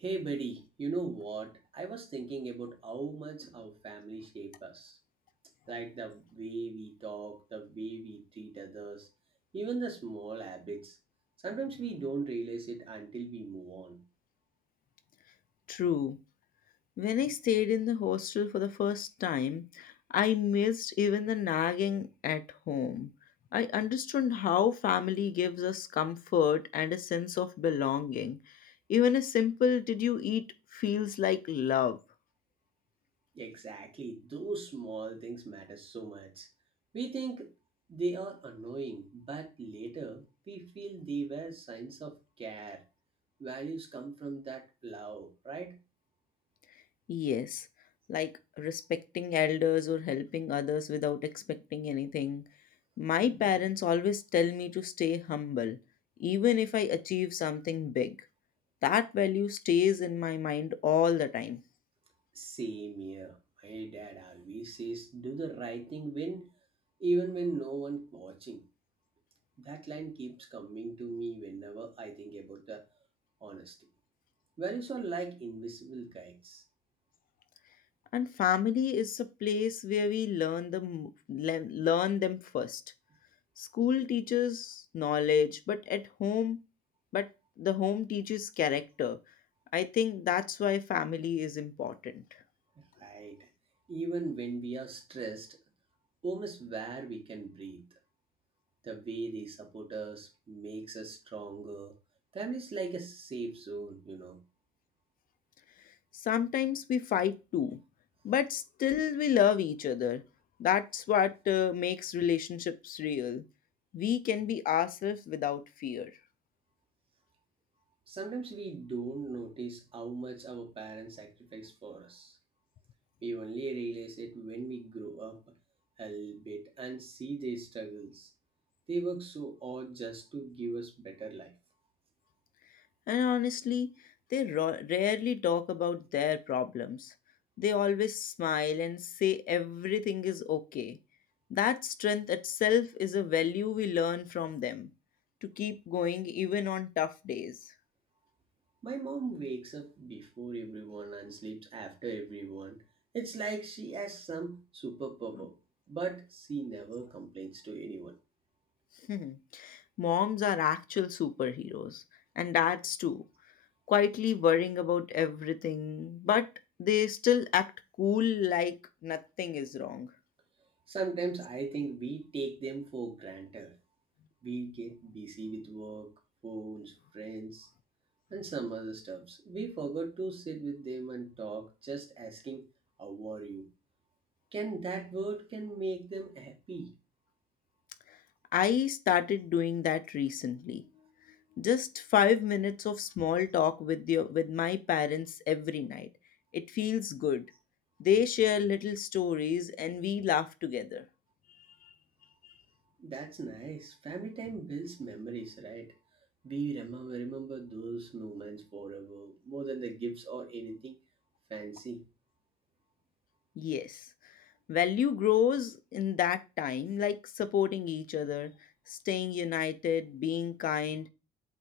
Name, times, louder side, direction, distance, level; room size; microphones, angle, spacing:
voice 1, 0.0-5.0 5.7-9.1 9.5-11.0 11.4-14.0 33.3-36.5 36.9-37.5 37.9-42.8 43.4-45.8 62.3-66.5 67.0-68.6 69.6-72.8 73.4-73.8 74.6-76.6 92.8-93.5 93.9-95.6 96.2-97.8 98.8-101.9 102.3-104.4 118.1-122.4 123.2-125.4 126.0-128.3 128.9-131.5 148.8-152.8 153.1-155.6 155.9-158.2 170.9-173.7 174.4-176.1 176.4-177.7 178.3-182.6 183.0-183.7 184.5-186.9 203.0-205.9 206.4-211.0 211.5-212.0, right 4 dB, 35° right, 1.6 m, -39 dB
voice 2, 15.7-16.2 17.0-23.1 23.5-30.4 30.7-32.0 47.1-47.7 48.1-48.3 48.6-52.4 53.0-55.8 56.2-58.2 58.8-61.6 78.1-82.8 83.6-86.6 87.1-87.3 87.6-89.2 89.7-92.2 106.1-107.8 108.2-110.2 110.6-113.4 113.9-116.1 133.1-133.9 134.3-137.1 137.6-141.0 141.5-144.9 145.4-147.5 159.1-162.0 162.4-163.2 163.9-166.5 166.8-167.7 168.0-168.7 169.0-170.1 188.5-190.8 191.6-196.1 196.5-197.4 198.0-201.0 201.8-201.9 202.4-202.5 213.6-214.1 214.7-218.5 218.9-221.1, left 9 dB, 55° left, 0.6 m, -30 dB
8.0 x 2.7 x 4.5 m
cardioid pair, 110°, 17 cm